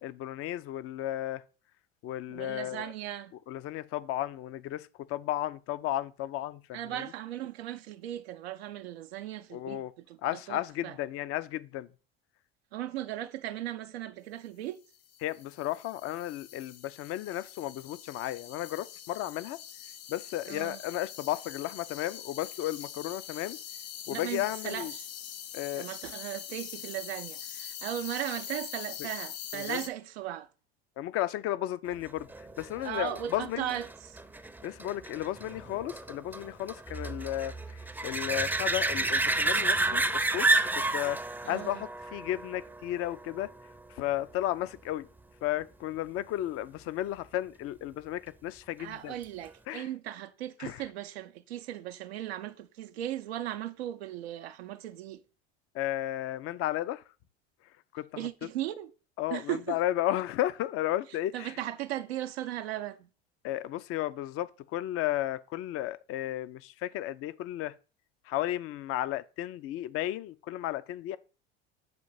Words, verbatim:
البولونيز وال وال واللازانيا واللازانيا طبعا، ونجرسكو طبعا طبعا طبعا، انا بعرف فاهمين؟ اعملهم كمان في البيت، انا بعرف اعمل اللازانيا في البيت اوه بتبقى عاش عاش جدا تحفة. يعني عاش جدا. عمرك ما جربت تعملها مثلا قبل كده في البيت؟ هي بصراحة أنا ال- البشاميل نفسه ما بيظبطش معايا، يعني أنا جربت في مرة أعملها بس اه، يا أنا قشطة بعصج اللحمة تمام وبسلق المكرونة تمام اللحمة وباجي ما أعمل بتتسلقش آه لما غلطتي في اللازانيا، اول مره عملتها سلقتها بجد فلزقت في بعض. ممكن عشان كده باظت مني برضه، بس أنا اللي اه باظ مني واتقطعت. لسه بقولك اللي باظ مني خالص، اللي باظ مني خالص كان ال ال بتاع ده ال- البشاميل نفسه الصوص، كنت عايز بقى احط فيه جبنه كتيره وكده فطلع ماسك قوي، فكنا بناكل بشاميل حرفيا ال- البشاميل كانت ناشفه جدا. هقول لك، انت حطيت كيس البشام كيس البشاميل اللي عملته بكيس جاهز ولا عملته بالحمرت الدقيق؟ آه من ده على ده كنت حطيت الاتنين. اه من ده على ده اه انا قلت ايه. طب انت حطيت قد ايه قصادها لبن؟ آه بصي هو بالظبط كل كل آه مش فاكر قد ايه، كل حوالي معلقتين دقيق، باين كل معلقتين دقيق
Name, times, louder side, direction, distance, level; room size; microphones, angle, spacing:
voice 1, 0.0-1.4 2.0-2.9 3.5-7.0 9.5-9.9 10.2-11.9 15.2-19.6 20.1-23.6 24.1-24.9 25.5-25.9 29.5-29.8 31.0-32.3 32.6-33.7 34.6-41.2 41.5-43.5 43.9-45.1 45.4-49.2 49.7-49.9 50.6-50.8 55.7-57.0 57.9-58.1 59.2-61.5 63.4-67.8 68.3-71.2, left 13 dB, 50° left, 0.5 m, -34 dB
voice 2, 2.3-3.3 6.7-11.0 12.7-14.8 20.5-20.8 24.1-25.1 25.8-30.5 32.8-34.2 41.4-41.8 48.8-55.2 58.2-58.9 59.3-59.8 61.3-63.1, right 12 dB, 85° right, 0.5 m, -37 dB
sound 1, 14.9-29.9, left 10 dB, 85° left, 0.7 m, -43 dB
sound 2, 32.3-43.6 49.2-49.3, right 2 dB, 5° right, 0.5 m, -31 dB
7.6 x 2.6 x 5.6 m
hypercardioid pair, 80°, 31 cm